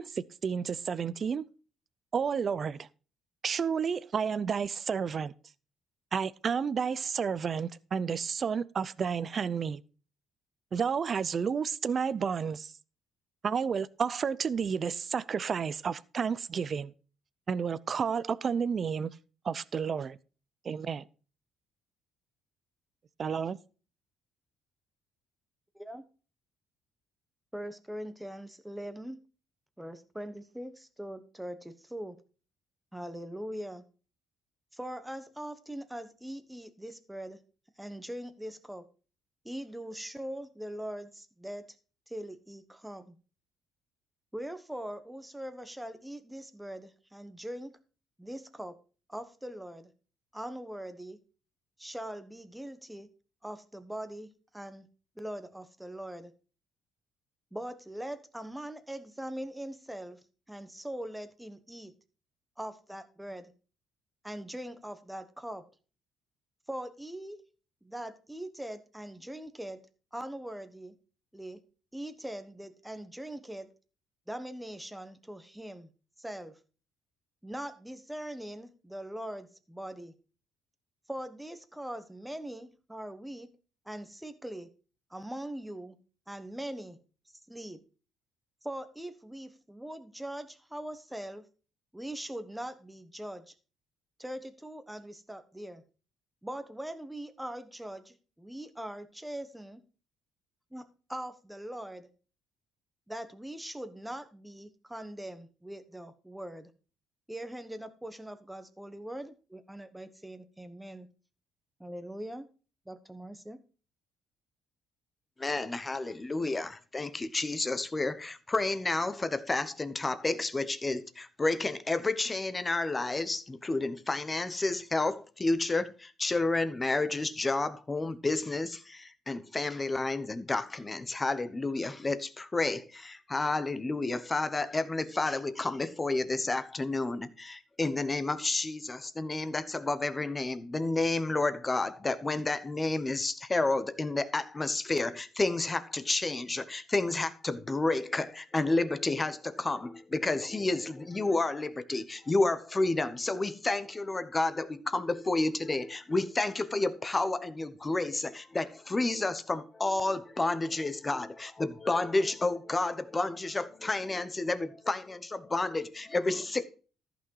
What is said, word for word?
sixteen to seventeen. O Lord, truly I am thy servant. I am thy servant and the son of thine handmaid. Thou hast loosed my bonds. I will offer to thee the sacrifice of thanksgiving and will call upon the name of the Lord. Amen. Mister Lord? Yeah. First Corinthians eleven, verse twenty-six to thirty-two. Hallelujah. For as often as ye eat this bread and drink this cup, ye do show the Lord's death till he come. Wherefore, whosoever shall eat this bread and drink this cup of the Lord unworthy shall be guilty of the body and blood of the Lord. But let a man examine himself, and so let him eat of that bread and drink of that cup. For he that eateth and drinketh unworthily eateth and drinketh damnation to himself, not discerning the Lord's body. For this cause many are weak and sickly among you, and many sleep. For if we would judge ourselves, we should not be judged. thirty-two, and we stop there. But when we are judged, we are chastened of the Lord, that we should not be condemned with the word. Here ending a portion of God's holy word. We honor it by saying amen. Hallelujah. Doctor Marcia. Amen. Hallelujah. Thank you, Jesus. We're praying now for the fasting topics, which is breaking every chain in our lives, including finances, health, future, children, marriages, job, home, business, and family lines and documents. Hallelujah. Let's pray. Hallelujah. Father, Heavenly Father, we come before you this afternoon in the name of Jesus, the name that's above every name, the name, Lord God, that when that name is heralded in the atmosphere, things have to change, things have to break, and liberty has to come, because He is, you are liberty, you are freedom. So we thank you, Lord God, that we come before you today. We thank you for your power and your grace that frees us from all bondages, God. The bondage, oh God, the bondage of finances, every financial bondage, every sick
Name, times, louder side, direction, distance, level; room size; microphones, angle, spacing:
voice 1, 0.0-1.4 2.1-2.9 3.4-5.3 6.1-9.8 10.7-12.7 13.4-16.9 17.5-19.1 19.4-20.2 20.6-21.0 23.2-23.6, right 6 dB, 35° right, 0.5 m, -31 dB
voice 2, 25.7-26.1 27.5-29.2 29.8-32.2 32.9-33.8 34.7-37.4 37.8-38.9 39.4-41.6 42.1-43.2 44.3-47.8 48.2-48.8 49.1-49.9 50.3-51.2 51.8-53.1 53.4-54.9 55.2-56.3 57.5-60.2 60.5-61.9 62.6-63.5 64.2-65.6 66.7-67.4 67.8-69.8 70.1-70.9 71.3-71.6 71.9-73.7 74.3-75.9 76.2-76.6 77.4-80.1 81.1-83.5 83.9-84.7 85.1-86.0 86.3-87.0 87.5-87.8 88.6-91.5 91.9-93.5 94.2-95.8 96.4-99.8 100.7-102.1 103.1-106.7 107.3-111.1 111.8-112.5 112.9-113.6, right 1 dB, 5° right, 1.2 m, -41 dB
voice 3, 115.4-166.6, left 2 dB, 15° left, 0.9 m, -30 dB
14.0 x 6.1 x 4.7 m
cardioid pair, 145°, 0 cm